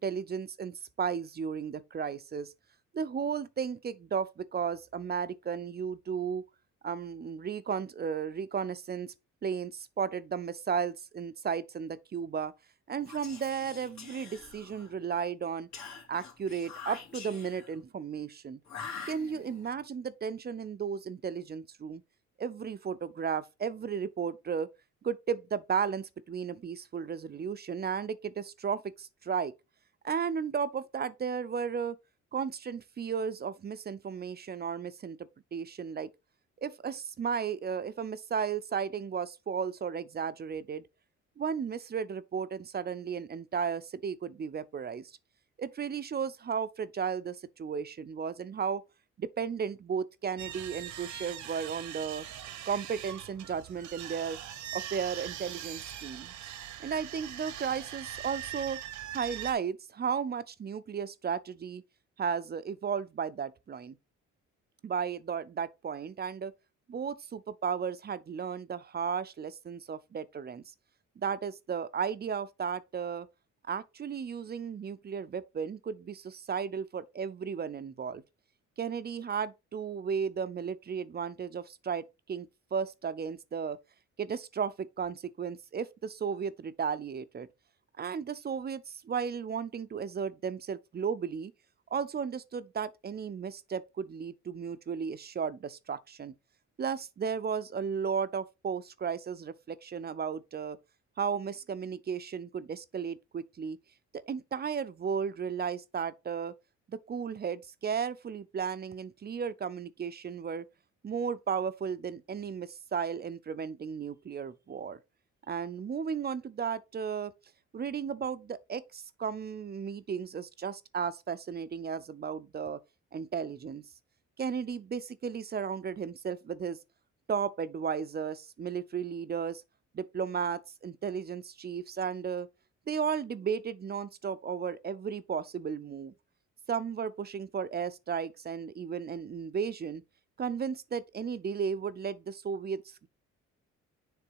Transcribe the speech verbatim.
intelligence and spies during the crisis. The whole thing kicked off because American U two um, recon- uh, reconnaissance planes spotted the missiles in sites in the Cuba, and from there, every decision relied on accurate, up to the minute information. Can you imagine the tension in those intelligence rooms? Every photograph, every report uh, could tip the balance between a peaceful resolution and a catastrophic strike. And on top of that, there were uh, constant fears of misinformation or misinterpretation. Like if a smi- uh, if a missile sighting was false or exaggerated, one misread report and suddenly an entire city could be vaporized. It really shows how fragile the situation was and how dependent both Kennedy and Khrushchev were on the competence and judgment in their of their intelligence team. And I think the crisis also highlights how much nuclear strategy has uh, evolved by that point by th- that point, and uh, both superpowers had learned the harsh lessons of deterrence. That is the idea of that uh, actually using nuclear weapon could be suicidal for everyone involved. Kennedy had to weigh the military advantage of striking first against the catastrophic consequence if the Soviets retaliated. And the Soviets, while wanting to assert themselves globally, also understood that any misstep could lead to mutually assured destruction. Plus, there was a lot of post crisis reflection about uh, how miscommunication could escalate quickly. The entire world realized that uh, the cool heads, carefully planning, and clear communication were more powerful than any missile in preventing nuclear war. And moving on to that, uh, reading about the X COM meetings is just as fascinating as about the intelligence. Kennedy basically surrounded himself with his top advisors, military leaders, diplomats, intelligence chiefs, and uh, they all debated non-stop over every possible move. Some were pushing for airstrikes and even an invasion, convinced that any delay would let the Soviets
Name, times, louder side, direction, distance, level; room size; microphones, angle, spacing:
voice 1, 0.0-2.5 2.9-6.4 6.8-9.1 9.4-12.5 12.9-15.7 16.1-18.6 19.0-22.0 22.4-24.7 25.0-29.5 30.0-32.0 32.3-35.2 35.5-36.1 36.6-40.9 41.4-45.2 45.6-48.8 49.2-52.3 52.7-54.4 54.7-56.3 56.8-58.8 59.1-61.8 62.2-64.0 64.8-66.5 66.9-70.6 71.2-73.3 73.7-78.2 78.8-83.8 84.2-87.5 88.0-91.5 91.9-96.3 96.8-100.8 101.2-103.8 104.1-106.5 106.9-110.7 111.0-115.0 115.5-117.3 117.7-122.8 123.1-123.8 124.4-126.8 127.3-129.6 129.9-132.5 132.9-136.1 136.7-140.0 140.4-143.1, right 7 dB, 35° right, 0.5 m, -34 dB
Whispering, 13.0-15.0 15.7-17.8 18.6-19.7, left 6 dB, 65° left, 2.4 m, -45 dB
sound 1, 50.4-59.5, right 11 dB, 75° right, 0.9 m, -42 dB
6.8 x 3.3 x 4.5 m
cardioid pair, 90°, 30 cm